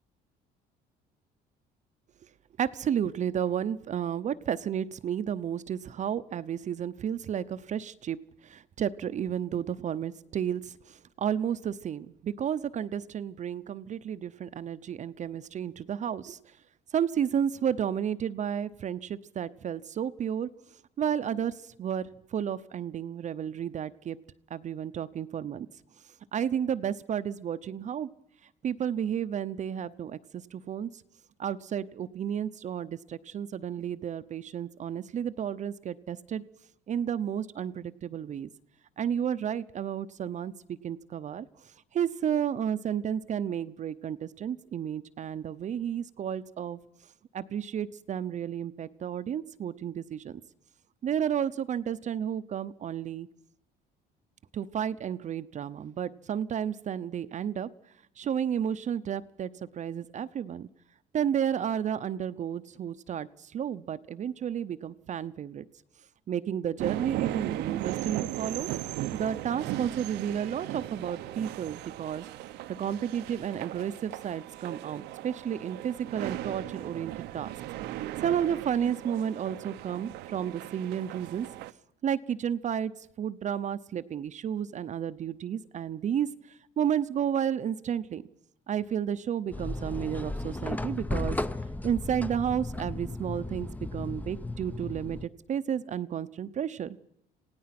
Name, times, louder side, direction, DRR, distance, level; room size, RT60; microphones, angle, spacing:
voice 1, 2.6-8.2 8.4-16.4 16.9-20.5 21.0-24.2 24.5-25.7 26.3-28.1 28.6-30.9 31.4-36.4 36.9-38.5 39.0-41.5 41.9-46.8 47.3-50.4 51.0-53.3 54.5-57.7 58.2-60.7 61.1-65.6 66.3-68.7 69.1-72.3 72.8-77.5 78.2-81.5 82.0-82.9 83.2-86.3 86.8-88.2 88.7-91.4 91.8-97.0, right 9 dB, 45° right, 12 dB, 0.8 m, -32 dB
sound 1, 66.8-81.7, right 14 dB, 85° right, 0.8 m, -37 dB
sound 2, 89.5-95.3, left 2 dB, 10° left, 0.7 m, -35 dB
27.0 x 17.0 x 6.0 m, 0.80 s
cardioid pair, 110°, 17 cm